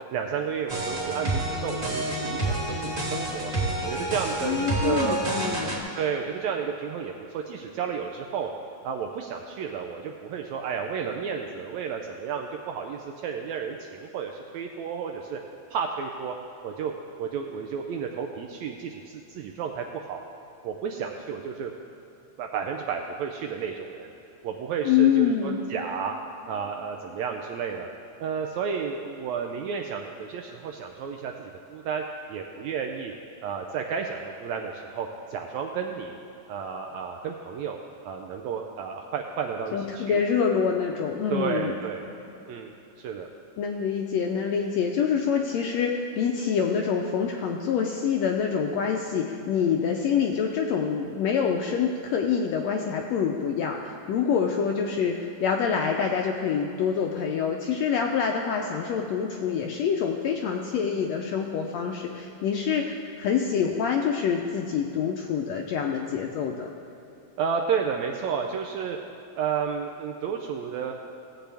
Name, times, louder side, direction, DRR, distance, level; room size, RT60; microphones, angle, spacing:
voice 1, 0.1-3.5 3.8-5.2 6.0-7.1 7.5-8.5 8.8-15.4 15.7-16.3 16.6-16.9 17.2-20.2 20.6-21.7 22.4-24.1 24.4-26.1 26.5-27.9 28.2-32.0 32.3-33.1 33.4-36.2 36.5-37.8 38.0-40.2 41.3-42.1 42.5-42.7 43.0-43.3 67.4-69.0 69.3-70.9, right 6 dB, 80° right, 2 dB, 1.7 m, -32 dB
sound 1, 0.7-5.8, right 1 dB, 25° right, 1.7 m, -29 dB
voice 2, 4.4-5.9 24.8-25.6 39.7-41.7 43.6-66.7, left 7 dB, 75° left, 2 dB, 1.6 m, -26 dB
16.5 x 8.0 x 3.4 m, 2.8 s
omnidirectional pair, 3.6 m